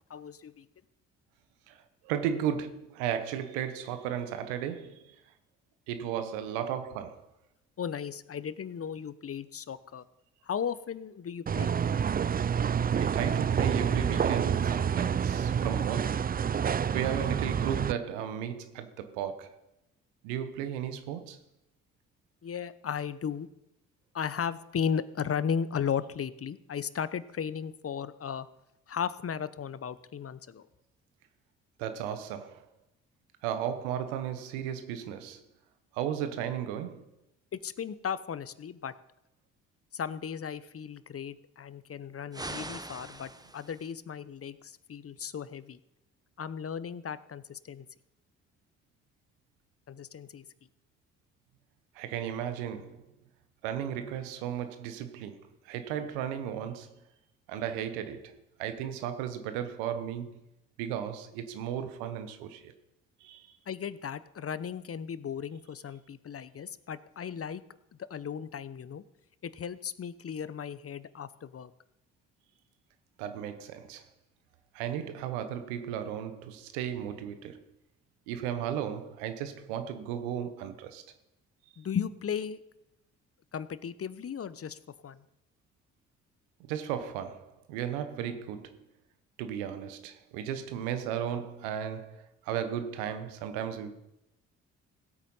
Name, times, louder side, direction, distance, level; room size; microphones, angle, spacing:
voice 1, 0.1-0.7 7.8-10.0 10.4-11.8 22.4-23.5 24.1-28.5 28.9-30.7 37.5-38.9 39.9-45.8 46.4-47.9 49.9-50.4 63.7-67.6 68.1-69.0 69.4-71.7 81.8-82.6 83.5-85.2, left 7 dB, 40° left, 0.9 m, -36 dB
voice 2, 1.7-5.1 5.9-7.3 12.9-16.2 16.9-19.6 20.2-21.4 31.8-32.7 33.4-35.4 35.9-37.1 51.9-53.1 53.6-56.9 57.5-60.4 60.8-62.7 63.2-63.5 73.2-74.0 74.7-77.6 78.3-81.0 86.7-88.8 89.4-93.9, right 9 dB, 85° right, 1.3 m, -35 dB
Step in Hardfloor, 11.5-17.9, right 7 dB, 25° right, 0.4 m, -28 dB
sound 1, 42.3-43.9, right 2 dB, 10° right, 1.2 m, -41 dB
17.0 x 8.6 x 5.5 m
hypercardioid pair, 50°, 35 cm